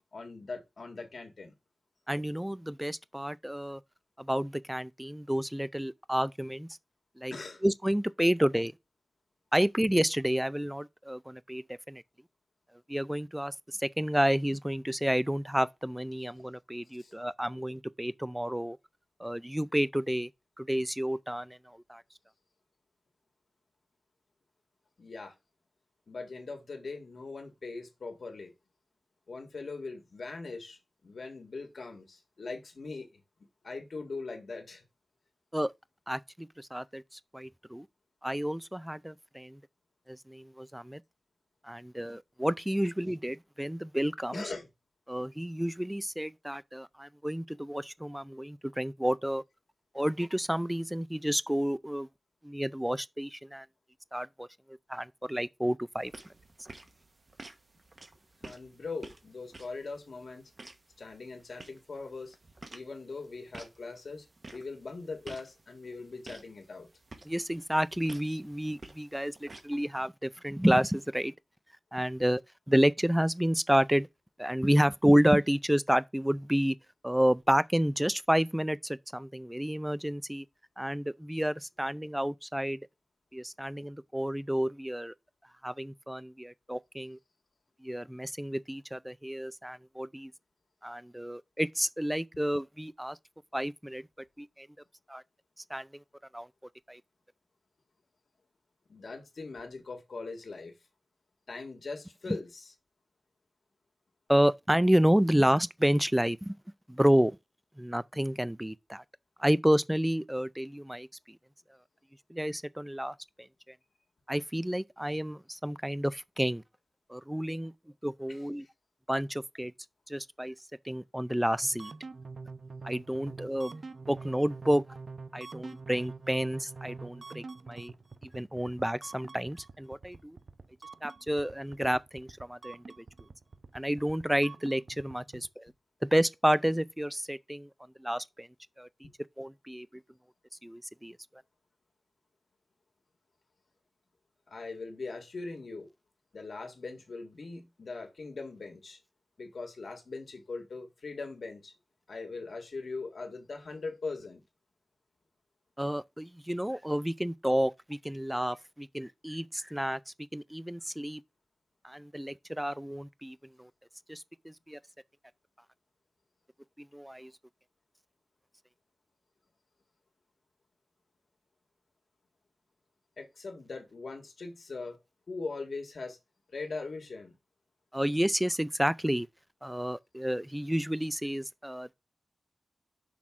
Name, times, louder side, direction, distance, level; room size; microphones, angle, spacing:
voice 1, 0.1-1.5 7.3-7.6 17.0-17.1 25.0-25.4 26.1-28.5 29.3-33.2 33.6-34.8 44.3-44.7 58.4-60.5 61.0-62.4 62.7-64.3 64.5-66.9 98.9-100.7 101.5-102.7 118.3-118.4 144.5-145.9 146.3-149.0 149.4-151.7 152.1-154.4 173.2-175.0 175.3-176.2 176.5-177.4, left 3 dB, 85° left, 1.7 m, -41 dB
voice 2, 2.1-3.8 4.2-6.7 7.2-7.3 7.6-8.7 9.5-12.0 12.9-18.8 19.2-20.3 20.6-22.0 35.5-35.7 36.1-37.9 38.2-39.6 40.1-41.0 41.6-44.4 45.1-49.4 49.9-52.1 52.4-53.7 54.1-54.5 54.9-56.1 67.3-71.3 71.9-72.4 72.7-74.1 74.4-76.8 77.0-80.4 80.8-82.8 83.3-85.1 85.6-87.2 87.8-90.3 90.8-93.2 93.5-94.0 94.4-94.7 95.1-95.2 95.7-96.0 96.3-96.5 96.9-97.0 104.3-106.5 106.9-107.4 107.8-109.0 109.4-111.4 112.3-113.1 114.3-116.6 117.1-117.7 118.0-118.7 119.1-119.7 120.1-120.5 120.9-121.9 122.8-123.8 124.1-124.8 125.3-127.9 128.3-130.4 131.0-132.8 133.7-135.7 136.0-137.7 138.0-138.5 138.8-138.9 139.4-139.9 140.6-141.2 155.8-160.0 160.3-161.2 161.8-163.7 164.1-164.8 166.8-167.3 177.9-179.3 179.6-181.9, equal, 5° right, 0.3 m, -30 dB
sound 1, 55.9-69.7, right 2 dB, 45° right, 1.2 m, -52 dB
sound 2, 121.6-135.5, right 4 dB, 70° right, 0.6 m, -45 dB
6.1 x 3.6 x 5.9 m
wide cardioid pair, 90°, 0 cm